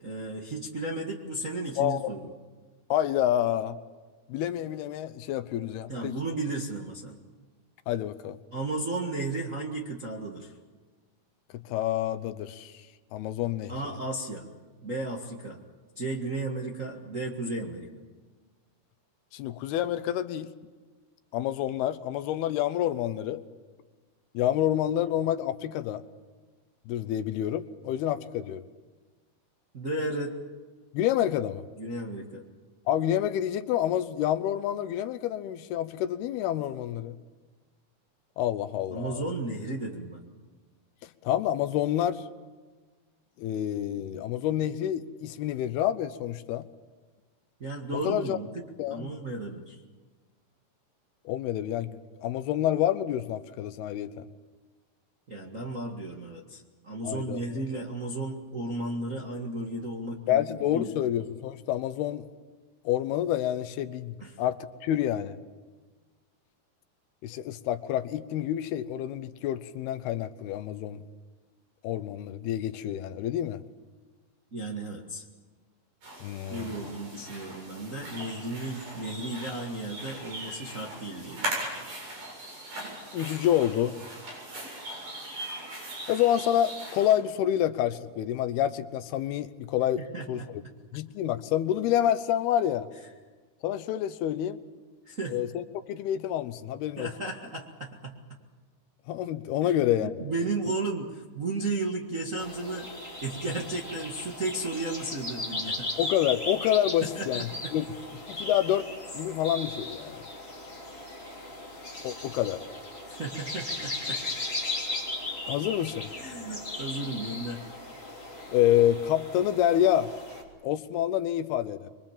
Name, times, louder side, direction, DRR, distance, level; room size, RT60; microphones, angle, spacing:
voice 1, 0.0-2.3 5.9-7.2 8.5-10.5 13.7-14.5 14.8-15.6 15.9-17.9 29.7-30.3 31.8-32.4 38.9-40.2 47.6-48.6 48.9-49.8 55.3-61.1 64.2-64.4 74.5-75.2 76.5-81.8 90.0-90.7 95.0-95.3 97.0-98.1 99.6-102.9 103.2-105.9 107.1-107.7 113.1-114.2 116.1-117.6, right 2 dB, 40° right, -1 dB, 1.2 m, -34 dB
voice 2, 1.8-2.1 2.9-3.8 4.3-6.2 7.9-8.4 11.7-12.7 13.1-13.7 19.3-20.5 21.3-23.4 24.3-26.0 26.9-28.6 30.9-31.7 32.9-37.2 38.4-39.2 41.0-42.3 43.4-46.7 48.0-48.4 48.8-49.1 51.3-54.3 57.0-57.4 60.3-62.3 62.9-65.4 67.2-71.0 71.8-73.6 76.2-76.8 83.1-84.0 86.1-90.4 90.9-92.9 93.6-94.6 95.3-97.1 99.1-100.1 106.0-107.9 108.3-110.2 112.0-112.6 115.5-116.1 118.5-120.1 120.6-121.9, left 11 dB, 85° left, 12 dB, 2.9 m, -28 dB
sound 1, 76.0-87.1, right 1 dB, 55° right, 9.2 m, -39 dB
sound 2, 102.4-120.4, left 2 dB, 15° left, 3.5 m, -37 dB
25.5 x 23.0 x 7.4 m, 1.3 s
omnidirectional pair, 4.5 m